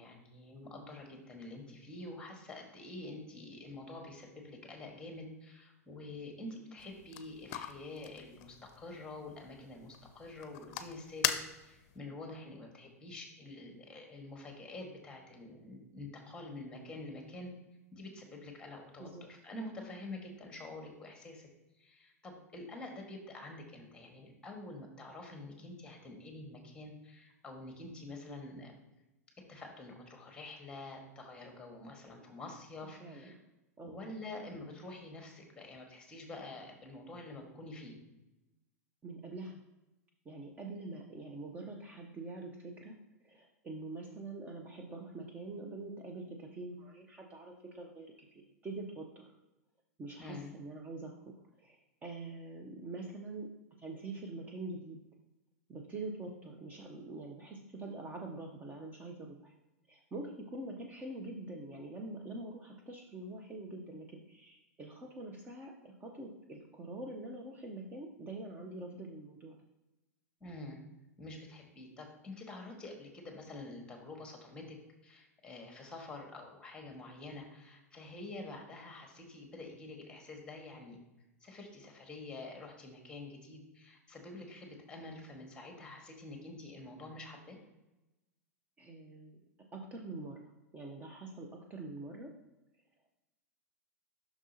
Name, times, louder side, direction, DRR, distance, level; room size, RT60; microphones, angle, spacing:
voice 1, 0.0-17.5 17.9-21.5 21.8-28.8 29.5-33.4 33.8-37.9 50.2-50.5 70.4-70.8 71.2-74.8 75.0-81.0 81.4-87.6, left 2 dB, 10° left, 2 dB, 1.7 m, -47 dB
sound 1, 6.8-12.0, left 10 dB, 45° left, 0.6 m, -41 dB
voice 2, 33.0-33.3 33.8-34.0 39.0-39.6 40.2-42.9 43.2-49.3 50.0-53.5 53.8-55.0 55.7-59.5 59.9-69.6 88.8-89.4 89.7-92.3, right 2 dB, 20° right, 1 dB, 0.9 m, -45 dB
7.2 x 6.1 x 2.8 m, 1.0 s
figure-of-eight pair, 100°, 9 cm